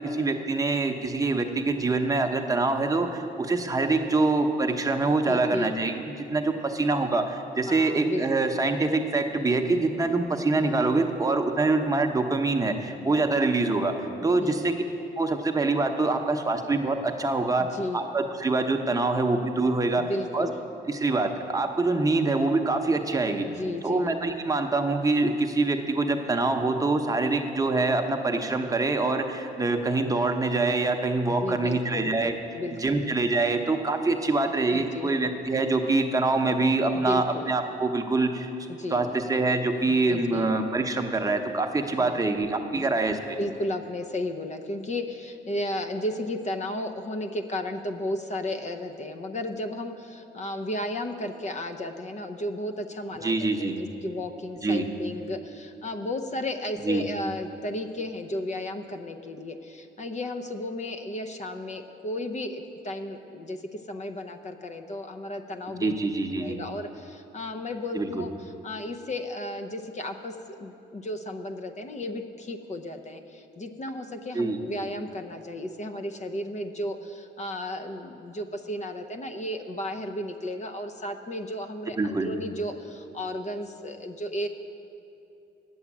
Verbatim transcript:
किसी व्यक्ति ने किसी के व्यक्ति के जीवन में अगर तनाव है तो उसे शारीरिक जो परिश्रम है वो ज़्यादा करना जी। चाहिए क्योंकि जितना जो पसीना होगा जैसे एक जी। अ, साइंटिफिक फैक्ट भी है कि जितना तुम पसीना निकालोगे और उतना जो तुम्हारा डोपामाइन है वो ज़्यादा रिलीज़ होगा। तो जिससे कि वो सबसे पहली बात तो आपका स्वास्थ्य भी बहुत अच्छा होगा, जी। आपका दूसरी बात जो तनाव है वो भी दूर होएगा बिल्कुल। और तीसरी बात आपको जो नींद है वो भी काफ़ी अच्छी आएगी। जी, तो जी। मैं तो यही मानता हूँ कि किसी व्यक्ति को जब तनाव हो तो वो शारीरिक जो है अपना परिश्रम करे और अ, कहीं दौड़ने जाए या कहीं वॉक जी, करने ही चले बिल्कुल, जाए, जिम बिल्कुल। चले जाए तो काफ़ी अच्छी बात रहेगी कि कोई जी, व्यक्ति है जो कि तनाव में भी अपना बिल्कुल। अपने आप को बिल्कुल जी, स्वास्थ्य से है जो कि जी, जी। म परिश्रम कर रहा है, तो काफ़ी अच्छी बात रहेगी। आपकी क्या राय है इस पे? बिल्कुल, आपने सही बोला क्योंकि अ, जैसे कि तनाव होने के कारण तो बहुत सारे अ, रहते हैं, मगर जब हम अ, व्यायाम करके आ जाते हैं ना, जो बहुत अच्छा माना जी, जी, जाता है, जी, जी। जैसे कि वॉकिंग, जी, साइक्लिंग अ, बहुत सारे ऐसे जी, अ, तरीके हैं जो व्यायाम करने के लिए। अ, ये हम सुबह में या शाम में कोई भी टाइम जैसे कि समय बनाकर करें, तो हमारा तनाव भी जी, जी, जी, जी, जी। रहेगा और अ, मैं जी, बोलती हूँ बिल्कुल। अ, इससे अ, जैसे कि आपस जो संबंध रहते हैं ना, ये भी ठीक हो जाते हैं। जितना हो सके जी, हमको व्यायाम करना चाहिए। इससे हमारे शरीर में जो अ, जो पसीना रहता है ना, ये बाहर भी निकलेगा और साथ में जो जी, हमारे बिल्कुल। अंदरूनी जो ऑर्गन्स जो ए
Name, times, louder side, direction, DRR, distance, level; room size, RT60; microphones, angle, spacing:
voice 1, 0.0-14.8 15.2-17.7 17.9-20.5 20.9-23.5 23.8-32.3 32.8-38.5 38.9-43.4 53.2-53.8 54.6-54.9 56.8-57.0 65.8-66.6 67.9-68.3 74.3-74.6 82.0-82.3, right 3 dB, 15° right, 4 dB, 0.8 m, -25 dB
voice 2, 5.2-5.7 7.7-8.5 14.4-14.6 17.6-18.0 19.9-20.5 23.4-24.1 31.4-32.2 32.5-33.0 34.7-35.3 36.9-37.5 38.7-39.0 39.9-40.5 42.0-42.3 42.7-42.8 43.4-66.0 66.4-84.5, left 1 dB, 35° left, 6 dB, 0.7 m, -34 dB
7.9 x 7.1 x 8.6 m, 2.7 s
cardioid pair, 90°, 20 cm